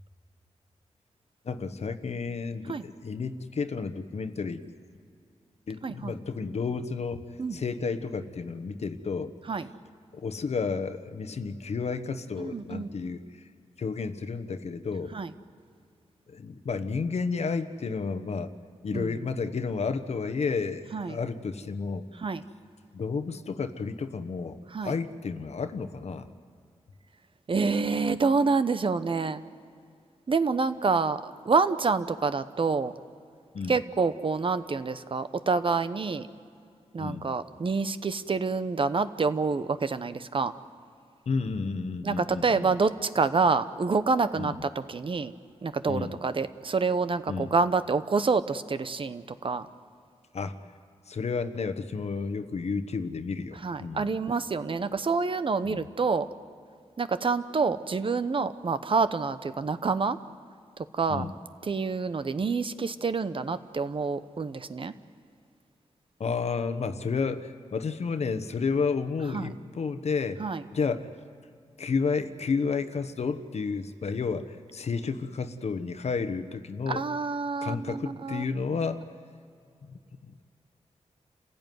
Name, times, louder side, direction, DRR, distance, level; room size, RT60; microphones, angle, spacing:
voice 1, 1.4-4.6 5.7-9.3 10.1-13.2 13.8-15.1 16.3-18.5 18.8-22.0 22.9-26.3 33.5-33.8 37.0-37.3 41.3-42.7 44.4-44.6 45.9-46.2 47.3-47.5 50.3-50.6 51.1-54.1 55.6-55.9 61.1-61.3 66.2-70.4 70.7-71.1 71.8-77.1 77.6-79.0 79.8-79.9 80.2-80.4, left 5 dB, 70° left, 10 dB, 1.2 m, -31 dB
voice 2, 5.8-6.1 7.4-7.6 9.5-9.7 12.4-12.9 15.1-15.3 18.9-19.1 20.9-21.2 22.2-22.4 24.7-24.9 27.5-29.4 30.3-31.2 31.4-32.9 33.7-36.3 36.9-40.5 42.0-45.3 45.6-49.7 53.6-56.3 57.0-60.2 61.0-61.3 61.7-64.9 69.3-69.5 70.4-70.6 76.9-78.4, right 4 dB, 50° right, 12 dB, 0.9 m, -27 dB
28.5 x 16.0 x 9.4 m, 2.3 s
wide cardioid pair, 100°, 12 cm